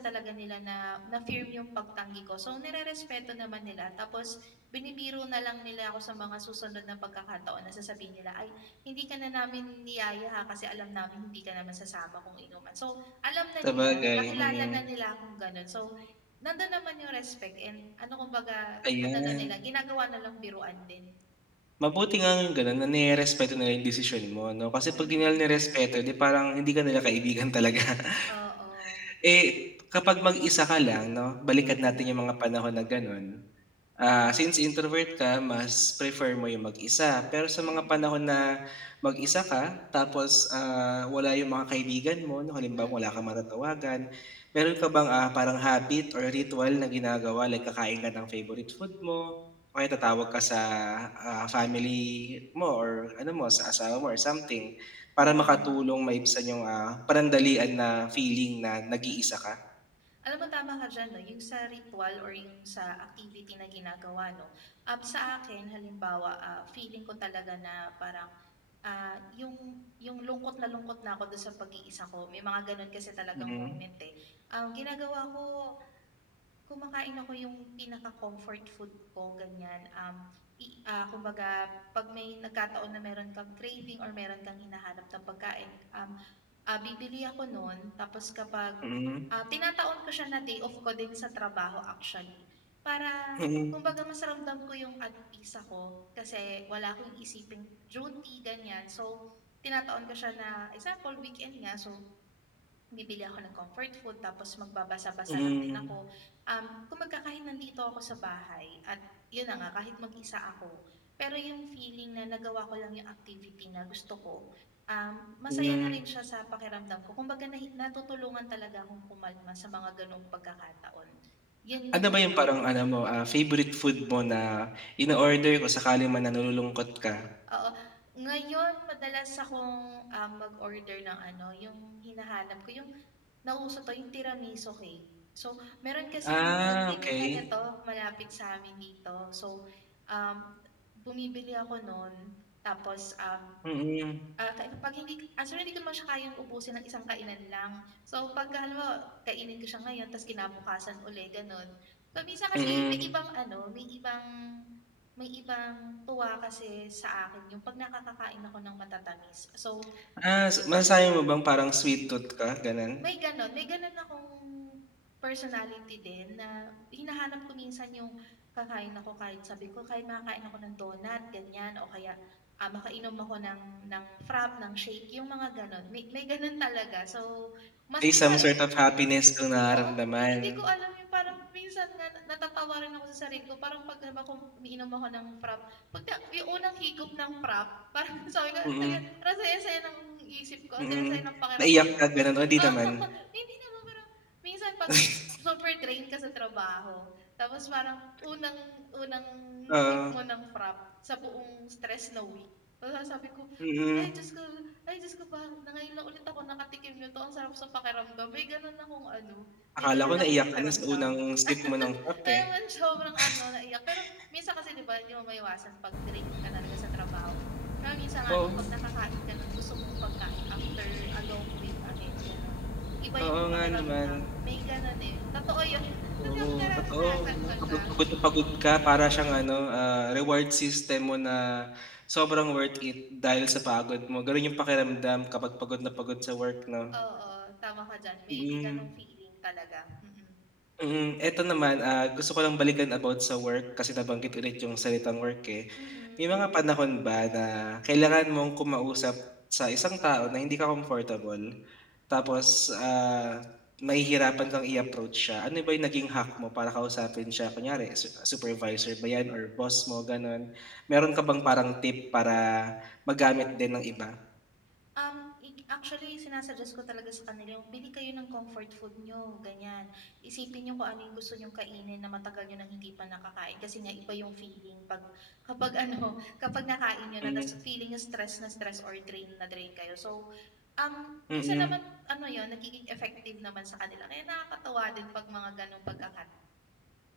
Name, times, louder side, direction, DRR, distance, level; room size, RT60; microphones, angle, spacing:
voice 1, 0.0-16.1 16.4-21.1 24.9-25.4 28.3-29.0 31.8-32.0 37.6-38.0 42.8-43.2 55.2-55.8 60.2-68.3 68.8-75.7 76.7-80.2 80.6-81.7 81.9-86.3 86.7-88.8 89.3-92.4 92.8-93.4 93.7-99.2 99.6-102.0 102.9-109.0 109.3-110.8 111.2-121.2 121.6-122.5 127.5-133.0 133.4-135.0 135.4-140.4 141.0-142.3 142.6-143.6 144.4-147.8 148.1-154.7 155.2-160.0 160.6-160.7 163.0-164.8 165.2-172.2 172.6-179.0 179.7-187.6 187.9-191.7 192.6-194.1 194.4-194.9 195.4-197.1 197.4-199.8 200.1-200.7 201.0-202.5 202.8-203.7 203.9-209.5 209.8-211.2 211.4-214.0 214.3-217.4 217.8-222.6 223.0-227.9 236.9-240.4 245.8-246.4 265.0-280.5 280.8-286.2, right 4 dB, 40° right, 7 dB, 4.5 m, -38 dB
voice 2, 13.6-14.7 18.8-19.5 21.8-28.3 28.8-29.5 29.9-33.4 34.0-49.3 49.7-59.6 73.4-73.7 88.8-89.2 93.4-93.7 105.3-105.9 115.5-116.0 121.9-127.3 136.2-137.4 143.6-144.2 152.5-153.0 160.2-163.0 178.0-180.5 188.6-189.0 190.8-191.2 191.6-192.9 194.9-195.2 199.7-200.1 203.6-204.1 209.8-211.9 212.3-212.4 213.2-213.4 213.9-214.1 218.3-218.7 223.2-224.2 226.2-236.9 238.3-238.8 240.8-249.1 249.5-251.8 252.1-253.4 253.8-264.1 277.2-277.5 281.3-281.7, right 1 dB, 5° left, 4 dB, 2.7 m, -28 dB
sound 1, 215.9-229.5, left 2 dB, 50° left, 1.1 m, -36 dB
24.5 x 20.5 x 9.2 m, 0.67 s
head